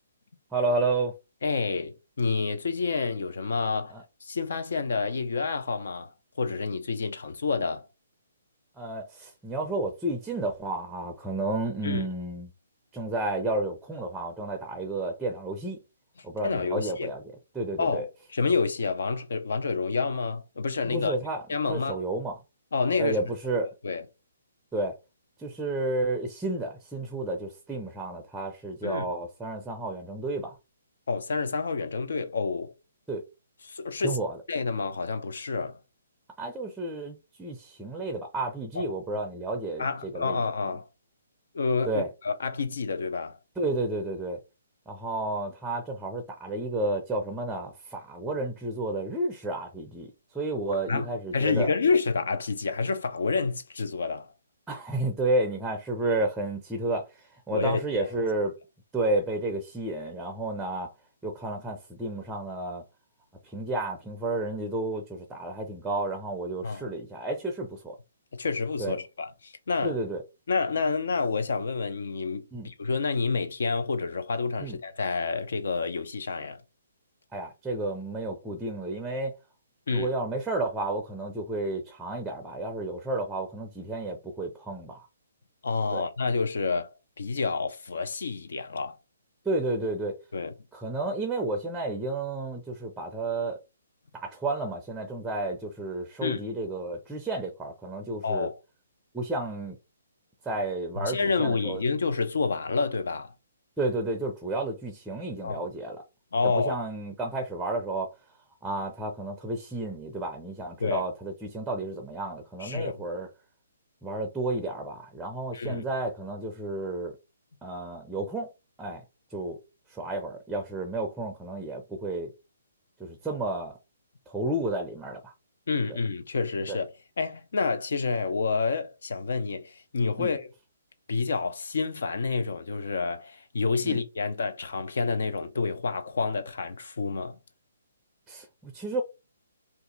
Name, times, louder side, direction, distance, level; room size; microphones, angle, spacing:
voice 1, 0.5-1.1 3.9-4.0 8.8-12.5 12.9-15.8 16.2-17.2 17.5-18.1 20.8-21.4 21.7-22.4 23.0-23.7 24.7-25.0 25.4-30.6 33.1-33.3 34.0-34.4 36.4-40.4 41.8-42.1 43.6-44.4 44.9-50.1 50.3-51.7 54.7-58.6 58.9-60.9 61.2-62.8 63.4-68.0 68.8-69.0 69.8-70.2 72.5-72.7 74.6-74.8 77.3-79.4 79.9-85.1 85.9-86.1 89.4-90.2 90.7-93.6 94.1-98.5 99.1-99.8 100.4-101.8 103.8-106.0 106.4-108.1 108.6-113.3 114.0-117.2 117.6-118.5 118.8-119.0 119.3-119.6 119.9-122.3 123.0-123.8 124.3-125.3 125.9-126.0 126.7-126.8 130.2-130.3 133.8-134.0 138.3-139.0, right 2 dB, 5° right, 0.5 m, -31 dB
voice 2, 1.4-3.9 4.2-6.1 6.4-7.9 11.8-12.1 16.4-17.1 17.8-18.1 18.3-21.1 21.5-22.0 22.7-23.2 23.6-24.0 28.8-29.1 31.1-32.7 33.6-34.2 34.5-35.8 38.8-38.9 39.8-40.9 41.5-43.4 50.9-54.3 57.5-57.8 66.6-66.9 68.3-70.0 70.5-76.6 79.9-80.1 85.6-86.9 87.2-89.0 90.3-90.5 96.2-96.4 98.2-98.5 101.0-103.3 105.4-105.7 106.3-106.8 110.8-111.1 112.6-113.0 115.5-115.8 125.7-126.9 127.2-130.5 131.1-137.4, left 4 dB, 70° left, 0.6 m, -28 dB
2.7 x 2.3 x 3.8 m
hypercardioid pair, 150°, 0 cm